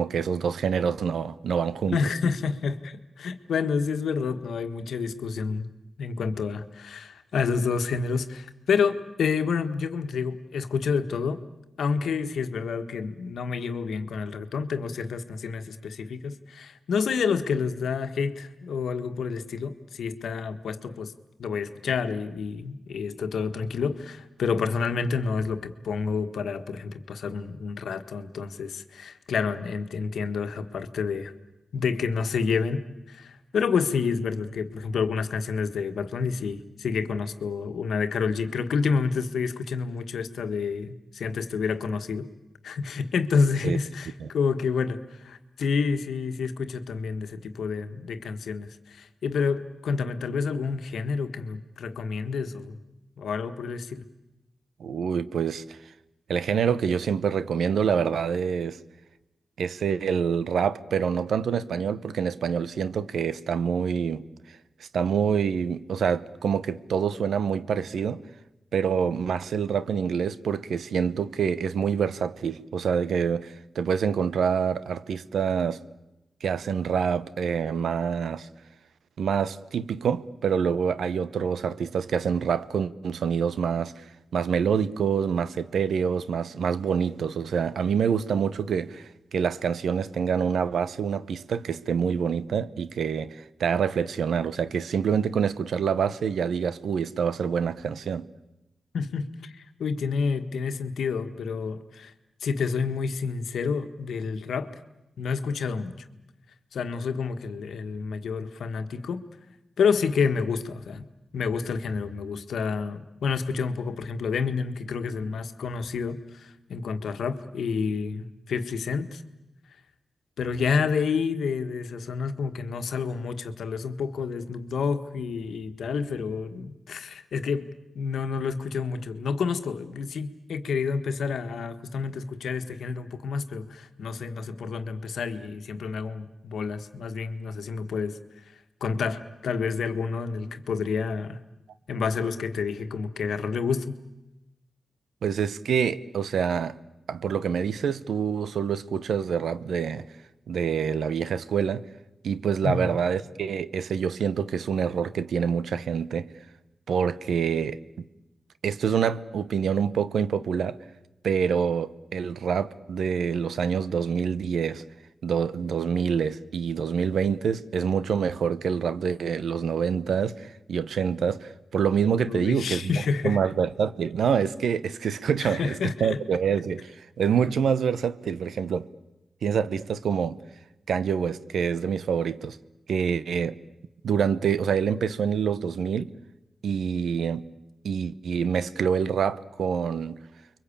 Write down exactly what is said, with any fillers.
como que esos dos géneros no, no van juntos. Bueno, sí es verdad, no hay mucha discusión en cuanto a, a esos dos géneros. Pero eh, bueno, yo como te digo, escucho de todo, aunque sí es verdad que no me llevo bien con el reggaetón, tengo ciertas canciones específicas. No soy de los que les da hate o algo por el estilo. Si está puesto, pues lo voy a escuchar y, y- y está todo tranquilo. Pero personalmente no es lo que pongo para, por ejemplo, pasar un, un rato. Entonces, claro, ent- entiendo esa parte de de que no se lleven. Pero pues sí, es verdad que, por ejemplo, algunas canciones de Bad Bunny sí, sí que conozco. Una de Karol G. Creo que últimamente estoy escuchando mucho esta de Si antes te hubiera conocido. Sí, Entonces, sí, sí. como que bueno, sí, sí, sí escucho también de ese tipo de, de canciones. Y pero cuéntame, tal vez algún género que me recomiendes o, o algo por el estilo. Uy, pues el género que yo siempre recomiendo, la verdad, es, es el rap, pero no tanto en español, porque en español siento que está muy, está muy, o sea, como que todo suena muy parecido, pero más el rap en inglés porque siento que es muy versátil, o sea, de que te puedes encontrar artistas que hacen rap eh, más más típico, pero luego hay otros artistas que hacen rap con sonidos más, más melódicos, más etéreos, más, más bonitos. O sea, a mí me gusta mucho que, que las canciones tengan una base, una pista que esté muy bonita y que te haga reflexionar. O sea, que simplemente con escuchar la base ya digas, uy, esta va a ser buena canción. Uy, tiene, tiene sentido, pero si te soy muy sincero, del rap no he escuchado mucho. O sea, no soy como que el, el mayor fanático, pero sí que me gusta, o sea, me gusta el género, me gusta, bueno, he escuchado un poco, por ejemplo, de Eminem, que creo que es el más conocido en cuanto a rap, y fifty Cent, pero ya de ahí, de, de esas zonas, como que no salgo mucho, tal vez un poco de Snoop Dogg y, y tal, pero es que no, no lo escucho mucho. No conozco, sí he querido empezar a, a justamente escuchar este género un poco más, pero no sé, no sé por dónde empezar y siempre me hago bolas. Más bien, no sé si me puedes contar tal vez de alguno en el que podría, en base a los que te dije, como que agarrarle gusto. Pues es que, o sea, por lo que me dices, tú solo escuchas de rap de, de la vieja escuela y pues la Ujú. verdad es que ese yo siento que es un error que tiene mucha gente porque esto es una opinión un poco impopular, pero el rap de los años dos mil diez, do- dos mil y dos mil veinte es mucho mejor que el rap de los noventas y ochentas por lo mismo que te Uy. digo, que es mucho más versátil. No, es que, es que escúchame, escúchame lo que voy a decir. Es mucho más versátil. Por ejemplo, tienes artistas como Kanye West, que es de mis favoritos, que eh, durante, o sea, él empezó en los dos mil y, y, y mezcló el rap con,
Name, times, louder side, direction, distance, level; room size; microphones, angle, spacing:
voice 1, 0.0-2.0 43.6-43.8 44.2-44.3 54.8-55.8 56.3-58.8 59.6-64.3 64.8-68.2 68.7-75.8 76.4-78.5 79.2-84.0 84.3-98.3 145.2-146.7 147.1-150.0 150.5-151.8 152.2-156.3 156.9-158.1 158.6-160.8 161.2-164.8 165.2-172.9 173.2-178.9 179.4-180.4 180.9-182.6 182.9-183.6 184.0-186.1 186.6-187.4 187.8-190.2, right 7 dB, 85° right, 0.9 m, -26 dB
voice 2, 1.9-5.7 6.0-11.4 11.8-21.1 21.4-31.3 31.7-42.3 42.6-52.8 53.2-54.0 98.9-102.1 102.4-104.7 105.2-106.1 106.7-109.2 109.8-111.1 111.3-119.2 120.4-138.2 138.8-141.4 141.9-144.0 152.6-152.9 172.2-173.4 175.4-176.2, left 5 dB, 85° left, 1.5 m, -29 dB
30.0 x 23.0 x 8.6 m
cardioid pair, 50°, 0 cm